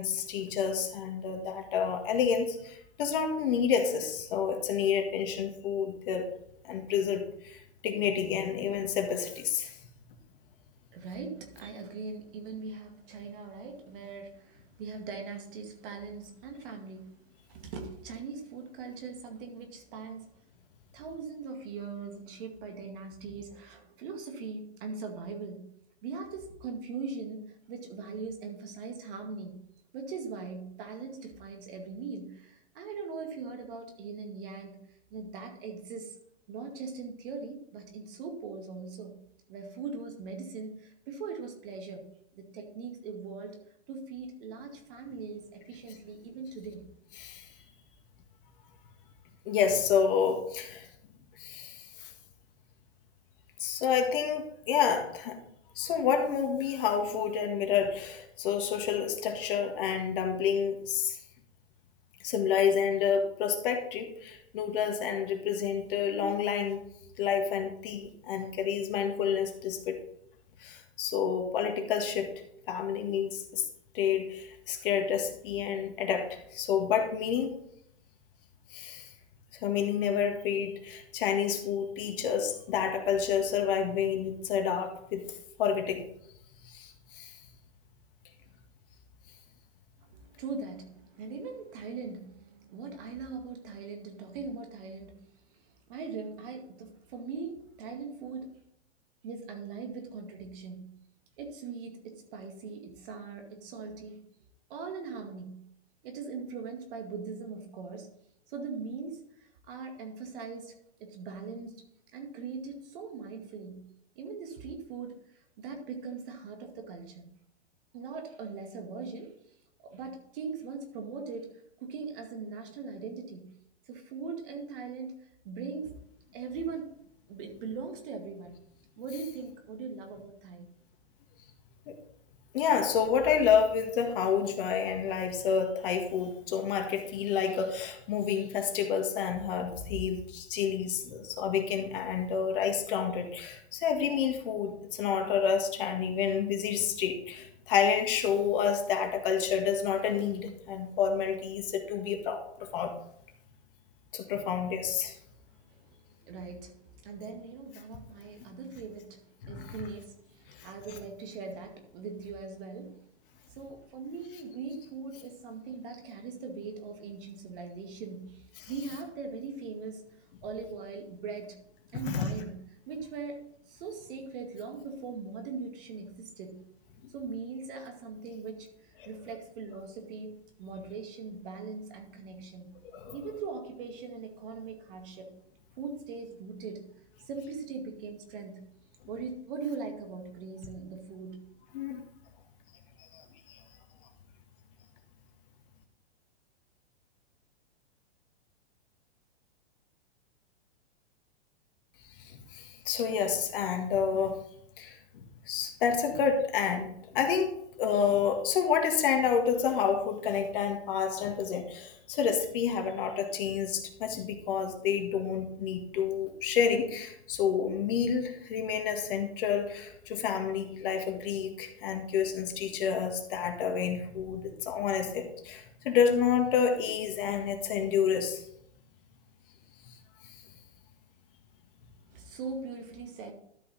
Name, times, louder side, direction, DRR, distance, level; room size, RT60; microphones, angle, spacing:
voice 1, 0.0-6.3 6.6-9.8 47.2-47.5 49.5-50.9 51.4-52.1 53.6-55.4 55.8-61.2 62.2-66.8 67.2-70.0 70.6-72.3 72.7-73.7 73.9-77.6 78.7-79.1 79.5-85.3 85.6-86.0 86.6-87.4 131.9-132.0 132.5-152.9 154.1-155.2 159.4-159.7 160.5-160.7 172.1-172.3 182.9-183.2 191.7-192.0 193.1-193.6 202.2-204.4 204.8-207.5 207.8-228.5 229.9-230.0 230.2-230.4, left 7 dB, 55° left, 5 dB, 1.8 m, -29 dB
voice 2, 10.9-17.2 17.5-20.3 20.9-25.7 26.0-29.6 29.9-34.8 35.1-36.2 36.5-39.2 39.5-43.6 43.9-46.9 90.0-95.6 95.9-98.6 99.2-101.0 101.4-104.2 104.7-105.7 106.0-108.1 108.5-110.7 111.0-111.8 112.1-113.9 114.2-115.2 115.6-117.3 117.9-119.4 119.8-121.5 121.8-123.6 123.9-126.0 126.3-126.9 127.3-128.6 129.0-130.7 155.7-156.0 156.2-156.8 157.0-163.0 163.5-170.0 170.4-171.6 171.9-172.6 172.9-176.6 177.1-182.7 183.1-185.3 185.8-186.9 187.3-188.6 189.1-191.5 232.1-233.3, right 5 dB, 50° right, 4 dB, 2.2 m, -40 dB
12.5 x 5.7 x 4.1 m, 0.74 s
hypercardioid pair, 120°, 33 cm